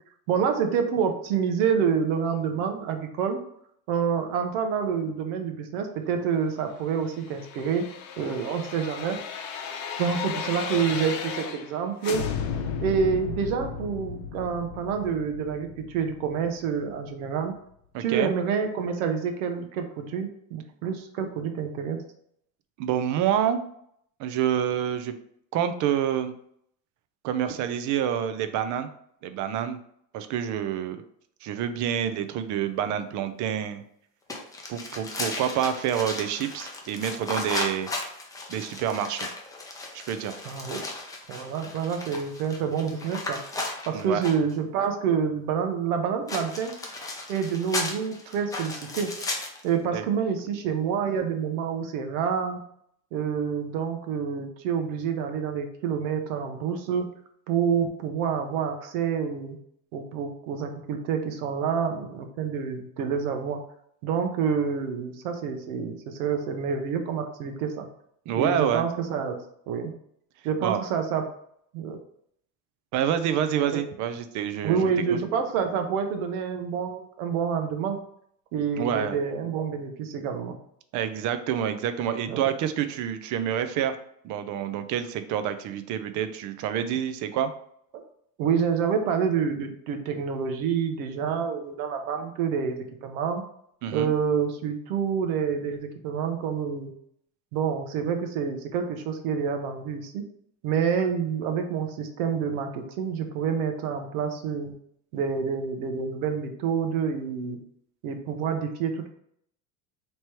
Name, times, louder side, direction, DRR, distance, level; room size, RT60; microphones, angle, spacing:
voice 1, 0.3-3.4 3.9-7.9 8.2-9.2 10.0-12.3 12.8-17.5 18.0-22.0 40.4-40.9 41.3-43.4 43.8-46.7 47.3-49.1 49.6-52.6 53.1-57.0 57.5-59.6 59.9-63.6 64.0-67.9 68.4-69.4 69.7-69.9 70.4-71.2 71.7-72.0 73.7-73.8 74.6-78.0 78.5-80.5 82.3-82.5 88.4-92.8 93.0-93.4 93.9-96.9 97.5-100.2 100.6-104.7 105.1-107.6 108.0-109.1, right 6 dB, 90° right, 6 dB, 0.9 m, -28 dB
sound 1, 7.0-11.8 12.0-16.9 17.3-17.4, left 7 dB, 80° left, 0.8 m, -35 dB
voice 2, 17.9-18.3 22.8-23.6 24.2-25.1 25.5-26.3 27.2-28.9 29.2-29.8 30.1-31.0 31.4-33.8 34.7-37.9 38.5-39.3 39.9-40.4 43.9-44.2 49.9-50.0 68.3-68.8 70.6-70.8 72.9-75.2 78.8-79.2 80.9-84.0 84.2-87.5 93.8-94.1, right 9 dB, 45° right, 10 dB, 0.5 m, -27 dB
sound 2, 34.3-44.5 46.3-49.7, left 2 dB, 10° left, 0.4 m, -35 dB
3.3 x 3.0 x 4.4 m, 0.70 s
cardioid pair, 135°, 42 cm